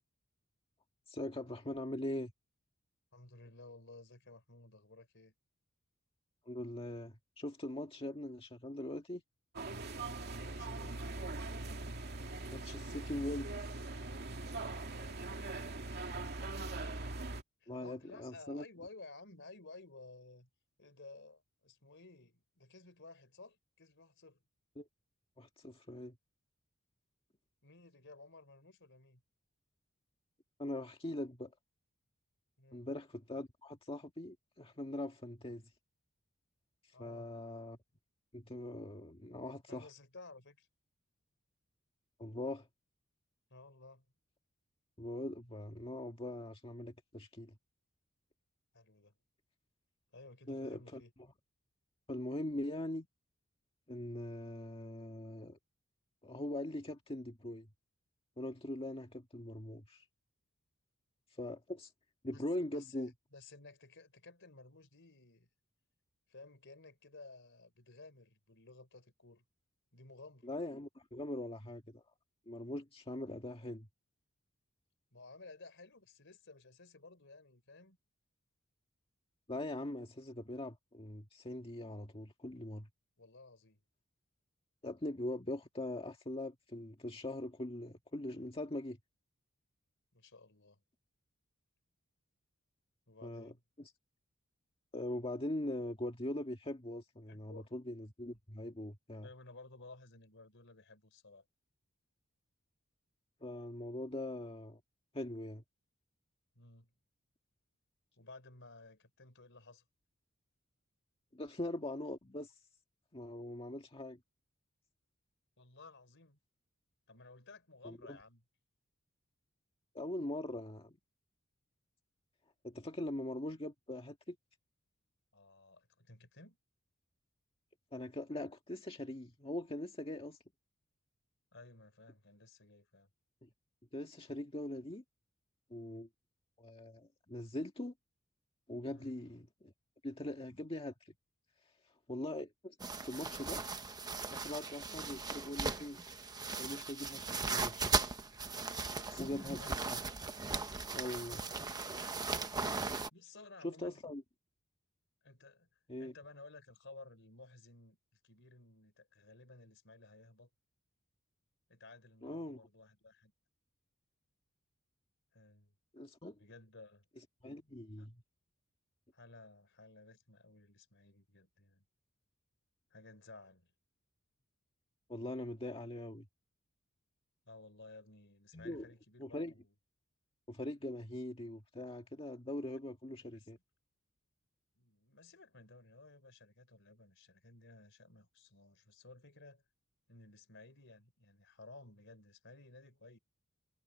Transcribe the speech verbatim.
ازيك يا عبد الرحمن عامل ايه؟ الحمد لله والله. ازيك يا محمود؟ اخبارك ايه؟ الحمد لله. شفت الماتش يا ابني اللي شغال دلوقتي؟ ماتش مين؟ ماتش السيتي وولفز. والله يا اه ابني لا، اصل آه انا ايوه ايوه يا عم، ايوه ايوه. إيه ده؟ اسمه ايه ده؟ كسبت واحد صح؟ كسبت واحد صفر. واحد صفر ايه. مين اللي جاب؟ عمر مرموش ولا مين؟ انا بحكي لك بقى. مم. امبارح كنت قاعد مع واحد صاحبي، احنا بنلعب فانتازي. ف اه، كنت مع واحد انا صاحبي. نزلتها على فكرة. والله اه والله. بقول بقى نقعد بقى عشان اعمل لك التشكيلة. حلو ده. ايوه كده آه، فهمني فيه. فالم- فالمهم يعني ان آه، هو قال لي كابتن دي بروين، وانا قلت له لا انا كابتن مرموش. ف دي بس بروين جاب بس جول. بس انك تك... تكابتن مرموش دي، فاهم؟ كأنك كده بتغامر باللغة بتاعت الكورة. دي مغامرة. لا يا عم مش غامر ولا حاجة، ده مرموش مش عامل أداء حلو. ما هو عامل اداء حلو بس لسه مش اساسي برضو، يعني فاهم. لا يا عم أساسي، ده بيلعب تسعين دقيقة على طول كل مرة. والله العظيم. يا ابني بيو- بياخد أحسن لاعب في ال- في الشهر، كل كل من ساعة ما جه. ما شاء الله. ف- وبعدين؟ بس- آه، وبعدين آه، جوارديولا بيحبه أصلا، يعني على طول بينزله لعيبه وبتاع. ايوه انا برضه بلاحظ ان جوارديولا بيحبه الصراحه. فالموضوع ده حلو يعني. امم وبعد ما كابتنته ايه اللي حصل؟ دخل أربع نقط بس ما وما عملش حاجة. والله العظيم. طب ما انا قلت لك مغامره يا والله عم. أول مرة يعني. أنت فاكر لما مرموش جاب هاتريك؟ اه، انت كنت مكابتن. انا ك... لا كنت لسه شاريه، هو كان لسه جاي اصلا. ايوه ما انا فاهم، كان لسه جاي فعلا. كنت لسه شاريه الجوله دي و... ونزلته وجاب امم لي جاب لي تل... جاب لي هاتريك. والله في الماتش ده رحت بعت واحد صاحبي قلت له بقول لك ايه، مرموش هيجيب هاتريك في الماتش ده. وجاب هاتريك فعلا. اه والله. بص انا شفت عموما. اصلا انت ايه. انت بقى، انا اقول لك الخبر المحزن الكبير ان ت- غالبا الاسماعيلي هيهبط. اتعادل النهارده اه برضه واحد واحد. آه، الاسماعيلي بجد. الاسماعيلي حالة حالة رخمة أوي للإسماعيلي بجد يعني. حاجة تزعل. والله انا متضايق عليه قوي. اه والله يا ابني، الإسماعيلي فريق كبير وفريق برضه. وفريق جماهيري وبتاع كده، الدوري هيبقى كله بس شركات. ما سيبك من الدوري، هو يبقى شركات ولا يبقى مش شركات، دي شيء ما يخصناش. بس هو الفكرة إن الإسماعيلي يعني يعني حرام بجد، الإسماعيلي نادي كويس.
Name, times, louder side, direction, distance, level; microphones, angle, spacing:
voice 1, 1.1-2.3 6.5-9.2 12.5-13.9 17.7-18.6 24.8-24.9 25.4-26.2 30.6-31.5 32.7-35.7 36.8-37.8 38.3-39.9 42.2-42.7 45.0-47.5 50.5-51.0 52.1-53.1 53.9-55.6 56.2-57.7 58.4-60.0 61.4-61.9 62.2-63.1 70.4-72.0 72.5-73.9 79.5-82.9 84.8-89.0 93.2-93.9 94.9-99.3 103.4-104.8 105.1-105.6 111.3-112.5 113.1-114.2 117.8-118.2 120.0-121.0 122.6-124.4 127.9-130.4 133.4-133.5 133.9-135.0 135.7-136.1 136.6-137.9 138.7-139.7 140.0-141.1 142.1-142.8 143.0-143.6 144.1-146.0 146.6-148.0 149.2-149.6 149.9-150.0 150.9-151.5 153.6-154.2 155.9-156.1 162.2-162.6 165.9-166.4 167.4-168.2 175.1-176.3 178.5-178.9 179.2-179.5 180.5-183.6, left 1 dB, 25° left, 1.8 m, -42 dB
voice 2, 3.1-5.3 10.5-11.1 14.8-16.5 17.6-20.5 20.8-24.4 27.6-29.2 32.6-32.9 36.9-37.4 39.7-40.7 43.5-44.1 48.7-49.1 50.1-51.1 62.3-65.5 66.3-69.4 69.9-70.5 75.1-78.0 83.2-83.8 90.1-90.8 93.1-93.6 97.3-97.7 99.2-101.4 106.6-106.9 108.2-109.8 115.6-116.4 117.1-118.4 125.3-126.6 131.5-133.1 138.9-139.2 149.0-149.9 153.1-154.0 155.2-155.7 156.0-160.5 161.7-163.3 165.3-165.7 166.4-167.1 168.0-168.1 169.1-171.8 172.9-173.7 177.5-179.7 183.3-183.5 184.8-189.6 190.1-193.2, left 3 dB, 60° left, 4.4 m, -56 dB
sound 1, 9.6-17.4, right 2 dB, 50° right, 2.5 m, -41 dB
sound 2, 142.8-153.1, right 4 dB, 20° right, 1.0 m, -38 dB
head